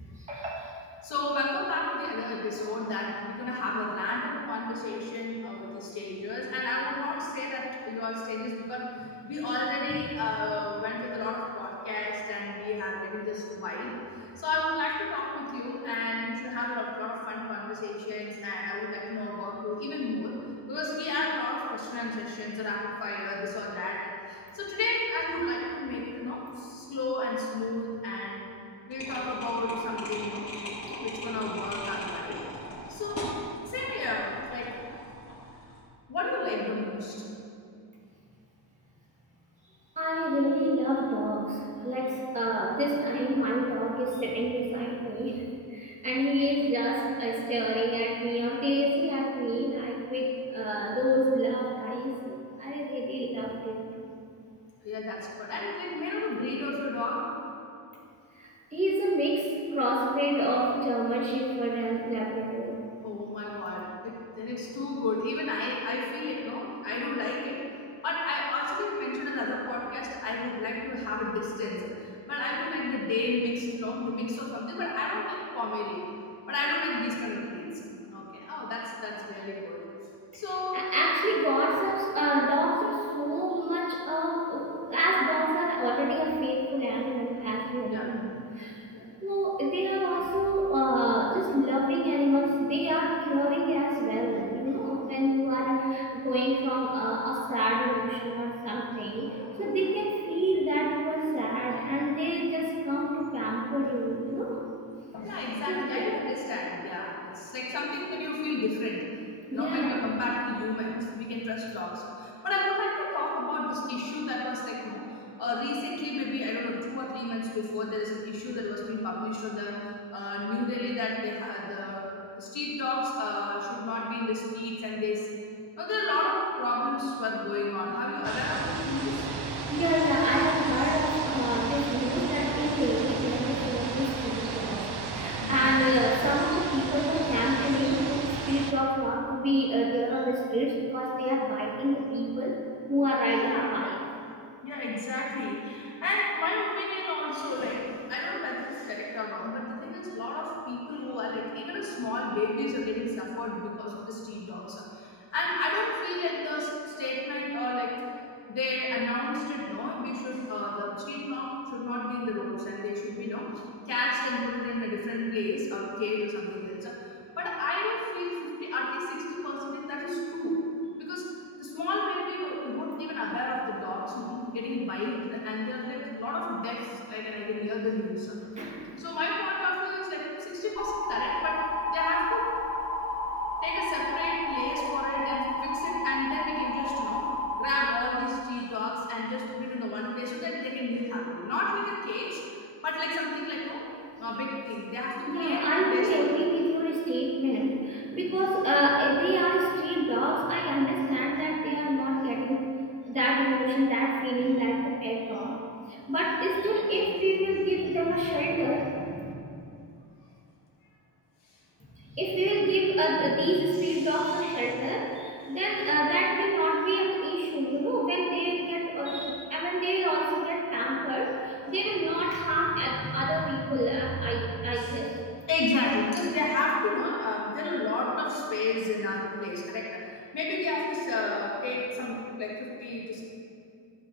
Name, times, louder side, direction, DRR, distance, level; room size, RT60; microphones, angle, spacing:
voice 1, 0.3-0.7 39.9-53.8 58.4-62.8 80.3-80.4 80.7-88.8 89.2-104.6 105.7-106.0 109.5-110.1 129.7-142.6 142.9-144.0 178.6-178.9 195.3-202.7 203.1-205.6 205.9-209.3 211.9-225.2, right 1 dB, 15° right, -3 dB, 1.7 m, -28 dB
voice 2, 1.0-20.3 20.7-28.5 28.9-30.5 31.0-32.4 32.9-33.3 33.7-34.7 36.1-37.2 54.8-57.3 63.0-67.6 68.0-76.0 76.5-77.7 78.1-79.8 80.3-80.8 87.8-88.1 88.9-89.1 99.2-100.0 103.6-103.7 105.1-125.3 125.8-129.3 129.5-129.6 135.4-135.7 143.4-143.8 144.6-157.9 158.5-163.5 163.9-170.6 171.0-171.2 171.6-178.3 178.9-182.5 183.6-187.3 187.5-193.9 194.2-196.3 198.3-198.4 201.7-201.8 204.5-204.6 206.8-207.1 207.3-207.5 208.0-208.7 213.8-214.4 221.6-221.9 223.4-223.5 224.8-224.9 225.5-233.2, left 2 dB, 70° left, -5 dB, 2.4 m, -32 dB
sound 1, 28.9-35.8, left 1 dB, 30° left, 2.6 m, -39 dB
sound 2, 128.2-138.7, right 4 dB, 65° right, 0.9 m, -34 dB
sound 3, 180.8-188.1, left 2 dB, 50° left, 2.2 m, -31 dB
13.5 x 4.9 x 6.6 m, 2.5 s
wide cardioid pair, 175°, 43 cm